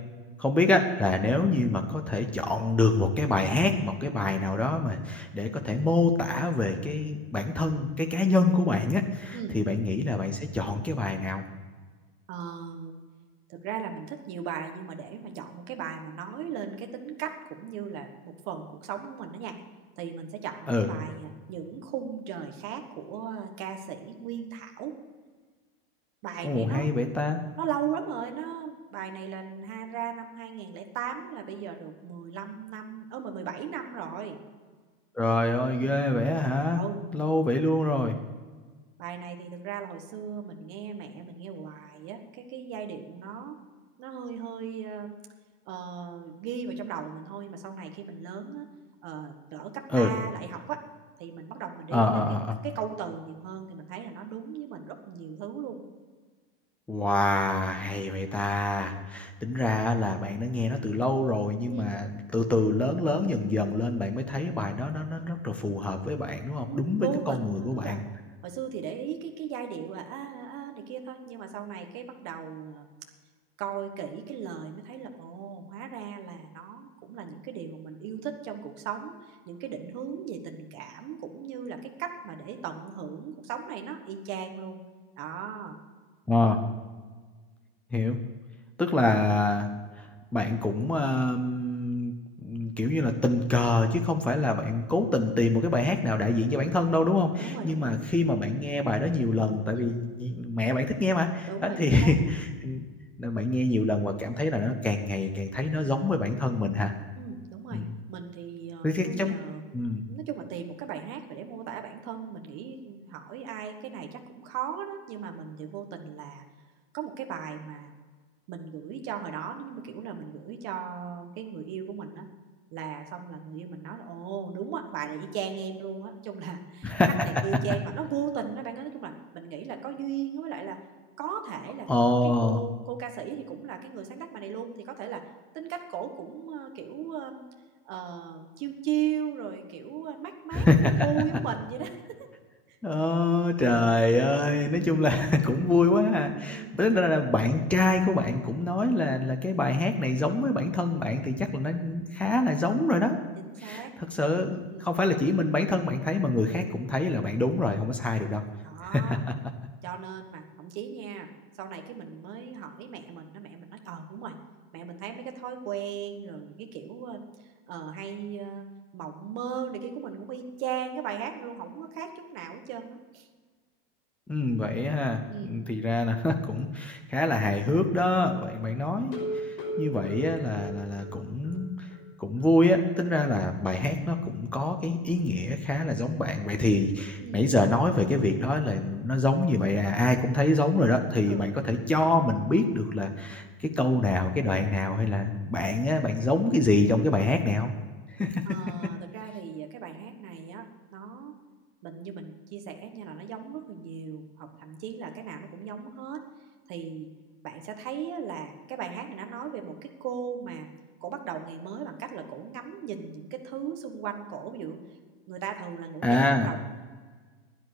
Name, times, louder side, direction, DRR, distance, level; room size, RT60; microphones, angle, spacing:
voice 1, 0.4-11.4 20.7-20.9 26.4-27.4 35.1-36.8 37.1-38.2 49.9-50.1 51.9-52.6 56.9-68.0 86.3-86.6 87.9-88.2 88.8-89.7 90.0-90.1 90.3-92.1 92.4-102.8 103.2-106.9 107.7-107.9 108.8-109.3 109.7-110.0 126.8-127.1 131.9-132.6 140.5-141.1 142.8-153.2 153.6-153.9 154.1-158.4 158.9-159.2 174.3-181.9 182.2-193.4 193.8-197.7 198.2-198.6 216.0-216.5, left 2 dB, 5° left, 6 dB, 0.5 m, -26 dB
voice 2, 12.3-13.0 13.5-19.6 20.0-25.0 26.2-26.9 27.6-34.4 35.6-35.9 36.8-37.0 39.0-43.6 44.0-45.2 45.7-48.7 49.0-50.8 51.2-52.2 52.6-55.8 61.7-61.9 66.7-68.0 68.4-72.8 73.6-84.8 85.2-85.8 97.4-97.9 99.8-99.9 101.5-102.2 107.2-107.8 108.1-109.6 110.1-116.4 116.9-118.0 118.5-122.3 122.7-130.8 131.2-131.9 132.2-135.2 135.5-137.4 137.8-141.9 146.4-146.7 153.4-153.9 154.6-154.9 158.6-159.2 159.8-161.3 161.6-164.4 164.7-167.2 167.7-168.7 168.9-173.3 175.3-175.6 187.2-187.4 191.3-191.5 198.5-200.7 200.9-201.3 201.8-206.2 206.7-207.1 207.4-210.7 211.0-214.8 215.3-216.6, right 8 dB, 30° right, 4 dB, 1.4 m, -37 dB
sound 1, 179.1-181.6 181.9-182.0 182.4-182.5 182.8-182.9, right 1 dB, 65° left, 5.6 m, -35 dB
15.5 x 10.5 x 6.3 m, 1.4 s
supercardioid pair, 175°, 30 cm